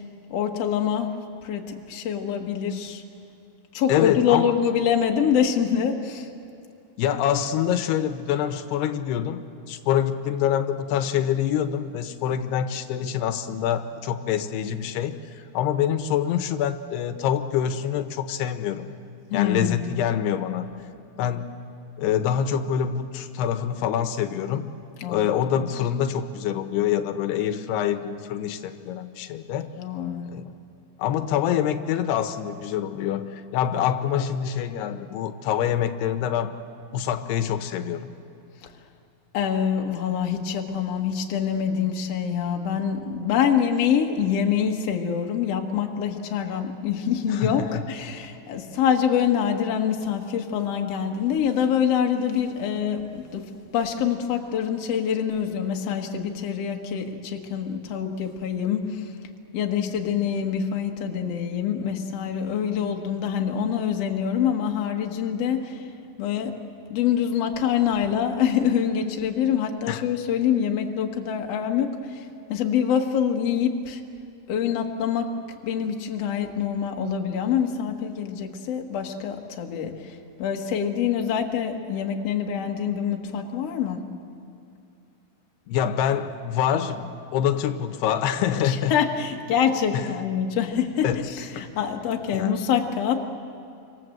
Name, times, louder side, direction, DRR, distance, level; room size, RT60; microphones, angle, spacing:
voice 1, 0.3-1.1 1.4-3.0 3.7-6.3 19.3-19.8 25.0-25.7 29.8-30.3 39.3-59.1 59.5-65.9 66.2-66.5 66.9-74.0 74.5-75.3 75.6-84.0 88.6-93.1, left 8 dB, 50° left, 2 dB, 2.1 m, -25 dB
voice 2, 3.9-4.5 7.0-18.9 19.3-20.7 21.2-21.5 22.0-24.7 25.1-29.7 30.3-30.5 31.0-36.5 36.9-38.0 47.3-47.8 69.9-70.0 85.7-88.9 89.9-90.0 91.0-91.2 91.5-91.7 92.3-92.6, left 9 dB, 85° left, 9 dB, 3.0 m, -25 dB
28.5 x 26.0 x 7.8 m, 2.5 s
omnidirectional pair, 4.7 m